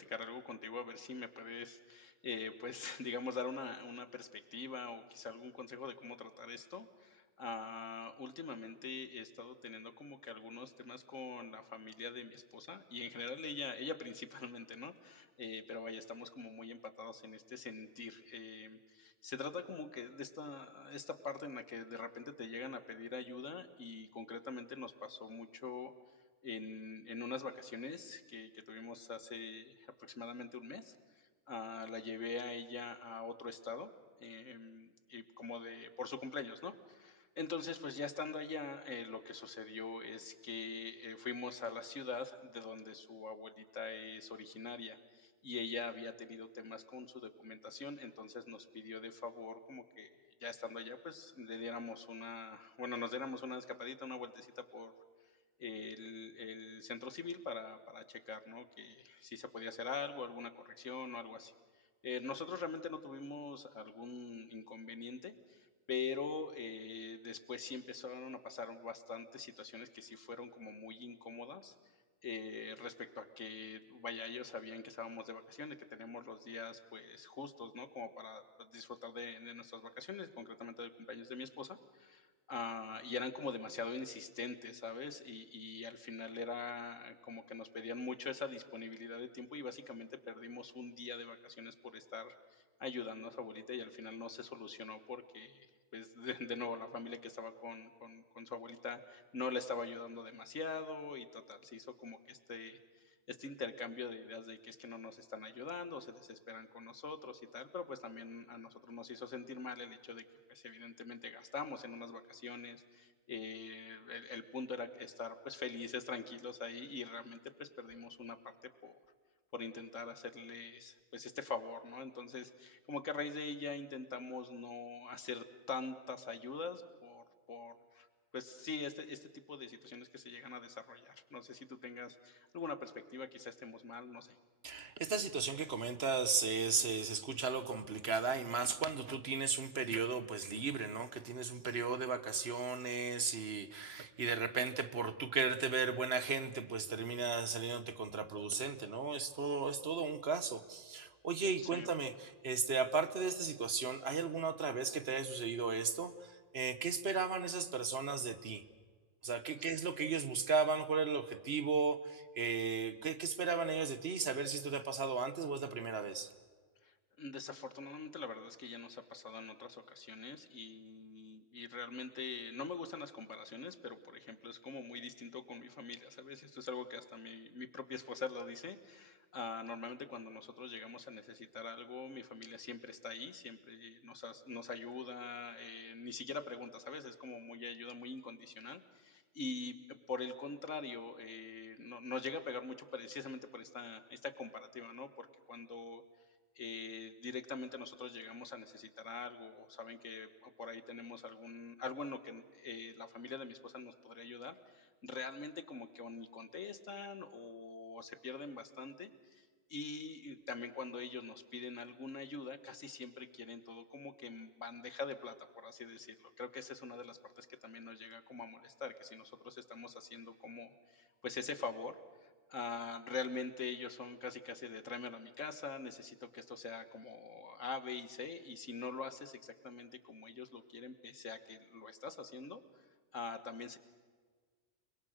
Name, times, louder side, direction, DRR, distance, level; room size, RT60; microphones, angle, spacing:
voice 1, 0.0-25.9 26.4-33.9 34.2-54.9 55.6-61.5 62.0-71.7 72.2-102.8 103.0-110.2 110.5-118.4 118.6-119.0 119.5-128.1 128.3-134.4 151.6-151.9 159.6-159.7 166.8-196.0 196.6-209.4 209.7-222.0 222.2-232.6 233.1-233.8, left 5 dB, 90° left, 10 dB, 1.8 m, -44 dB
voice 2, 134.6-158.6 159.2-166.3, right 5 dB, 55° right, 11 dB, 1.4 m, -35 dB
29.5 x 21.5 x 6.5 m, 1.5 s
omnidirectional pair, 1.3 m